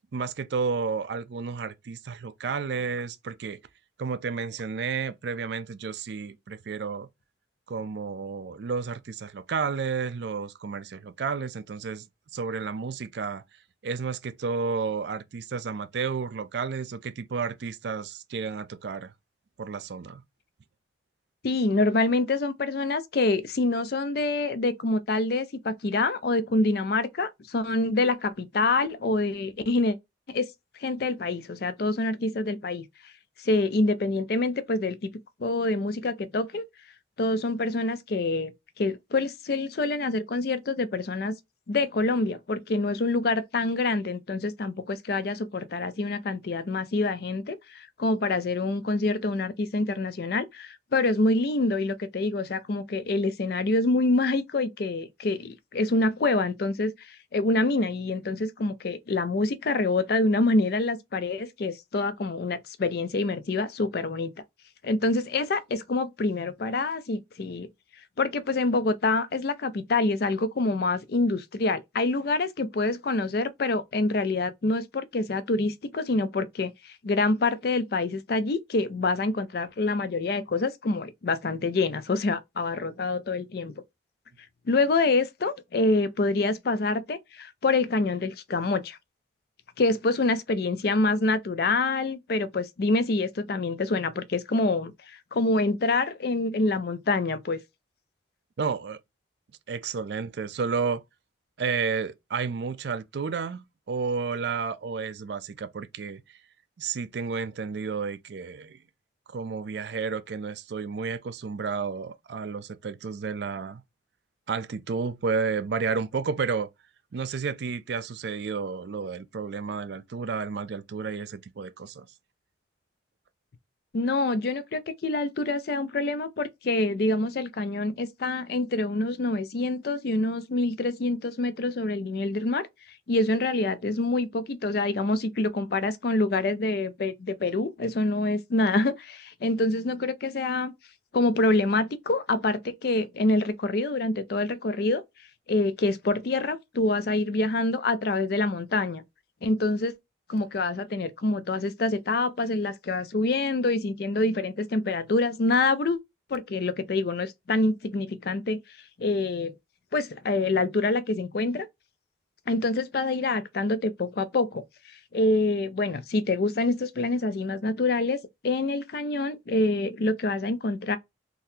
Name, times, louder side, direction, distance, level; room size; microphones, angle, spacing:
voice 1, 0.1-3.6 4.0-7.1 7.7-12.1 12.3-13.4 13.8-19.1 19.6-20.2 98.6-99.0 99.7-101.0 101.6-106.2 106.8-108.8 109.3-113.8 114.5-116.7 117.1-122.1, right 5 dB, 60° right, 0.4 m, -31 dB
voice 2, 21.4-30.0 30.3-30.5 30.8-32.8 33.4-35.1 35.4-36.6 37.2-38.5 38.8-41.4 41.7-64.3 64.8-67.7 68.2-83.7 84.7-89.0 89.8-94.9 95.3-97.6 123.9-132.7 133.1-140.7 141.1-145.0 145.5-149.0 149.4-149.9 150.3-156.0 156.3-158.6 159.0-159.5 159.9-161.7 162.5-164.6 165.1-171.0, left 2 dB, 55° left, 0.4 m, -26 dB
3.8 x 2.7 x 2.7 m
head